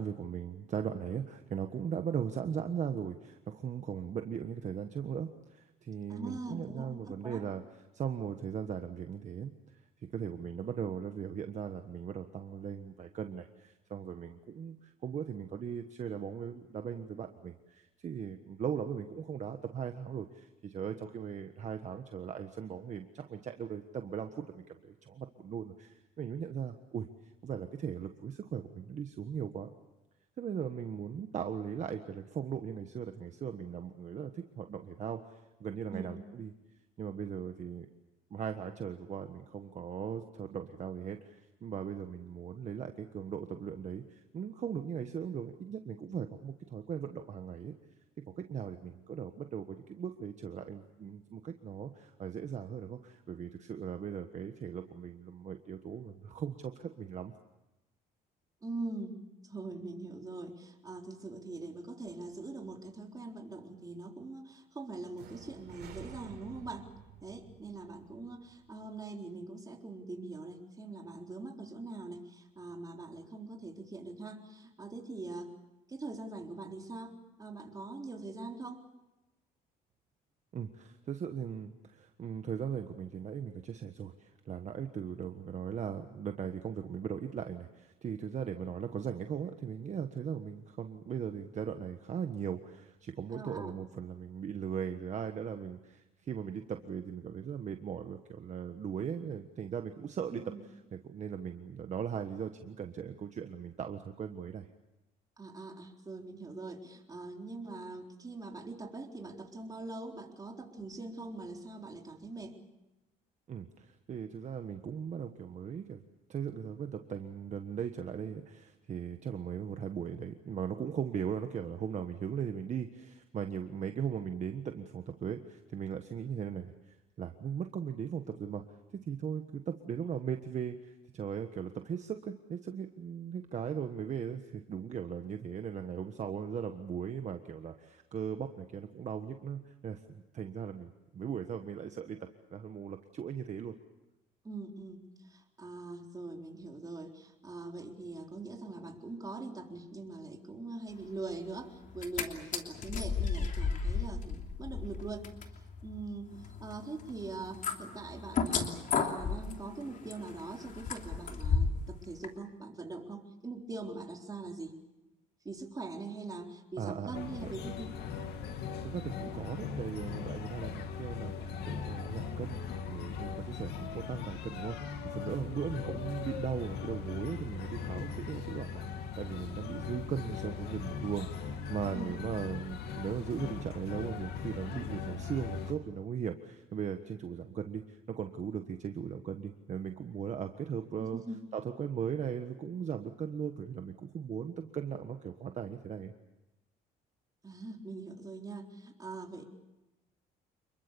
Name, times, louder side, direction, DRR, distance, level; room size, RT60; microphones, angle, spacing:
voice 1, 0.0-7.6 7.9-9.8 10.1-27.1 27.4-29.7 30.4-36.5 37.0-37.9 38.3-47.7 48.4-57.3 80.5-100.5 100.9-104.7 113.5-116.0 116.3-128.6 128.9-142.2 142.5-143.8 166.8-167.5 168.8-191.2 191.5-196.1, right 8 dB, 45° right, 6 dB, 1.4 m, -38 dB
voice 2, 6.1-7.4 35.9-36.1 58.6-59.2 59.5-66.9 67.2-75.5 75.9-77.1 77.4-78.8 93.3-93.8 100.3-100.6 105.4-112.6 144.4-155.3 155.8-164.8 165.4-168.0 181.9-182.2 191.0-191.4 197.4-199.4, right 3 dB, 20° right, 2 dB, 4.0 m, -43 dB
sound 1, 65.2-69.1, right 7 dB, 70° right, 4.3 m, -51 dB
sound 2, 151.8-152.2 152.5-161.9 162.2-162.3, left 5 dB, 50° left, 3.1 m, -34 dB
sound 3, 167.1-185.7, left 6 dB, 75° left, 2.5 m, -39 dB
28.0 x 22.0 x 7.0 m, 1.0 s
cardioid pair, 110°, 17 cm